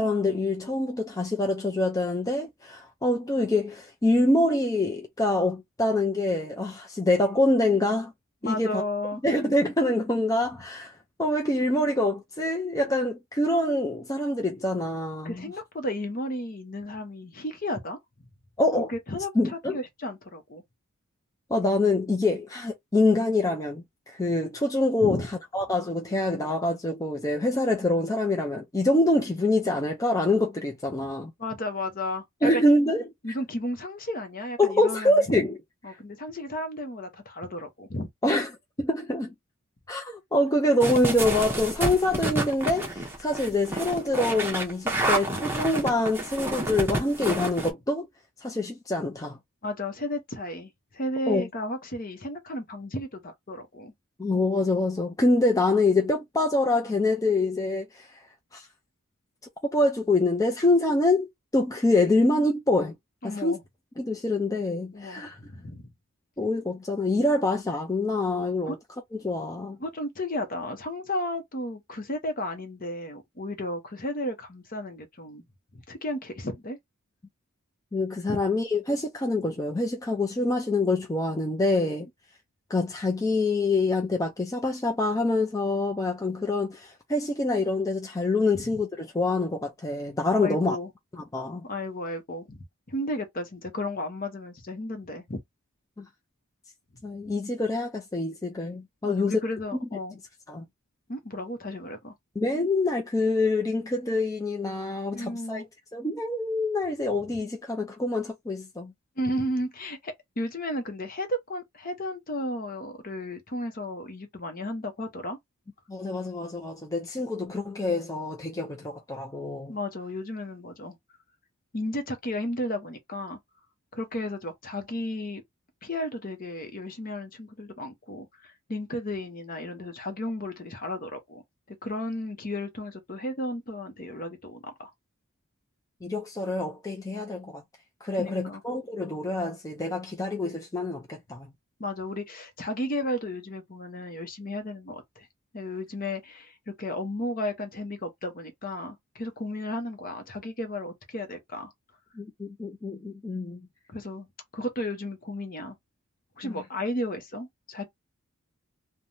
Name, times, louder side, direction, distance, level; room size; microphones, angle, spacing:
voice 1, 0.0-8.1 8.4-8.8 9.2-15.4 18.6-18.9 19.3-19.8 21.5-31.3 32.4-33.0 34.6-35.5 38.2-38.5 38.8-39.3 39.9-48.1 48.4-49.4 51.3-51.5 54.2-58.2 58.5-58.7 59.6-61.3 61.5-62.9 63.2-63.6 64.0-65.4 66.4-68.7 69.1-69.8 77.9-82.1 82.7-90.8 91.2-91.6 96.0-96.1 97.0-99.4 100.5-100.6 102.4-105.7 105.9-108.9 115.9-119.7 136.0-137.6 138.0-141.5 152.2-153.6 156.4-156.6, left 2 dB, 15° left, 0.4 m, -25 dB
voice 2, 8.4-9.2 15.2-18.0 18.8-19.3 19.7-20.6 25.0-25.3 31.4-32.6 33.2-35.4 35.8-38.1 49.6-53.9 63.2-63.6 64.9-65.9 68.6-68.8 69.8-75.4 75.7-76.8 78.3-78.4 90.4-90.9 91.6-95.4 99.0-100.2 101.1-102.1 105.1-105.7 109.2-115.4 119.7-121.0 121.7-123.4 123.9-125.4 125.8-131.4 131.8-134.9 138.1-138.6 141.8-145.3 145.5-151.7 153.9-154.3 154.5-155.7 156.4-157.8, left 1 dB, 40° left, 0.8 m, -33 dB
sound 1, 40.8-47.7, right 1 dB, 10° right, 0.8 m, -29 dB
3.2 x 2.2 x 2.6 m
head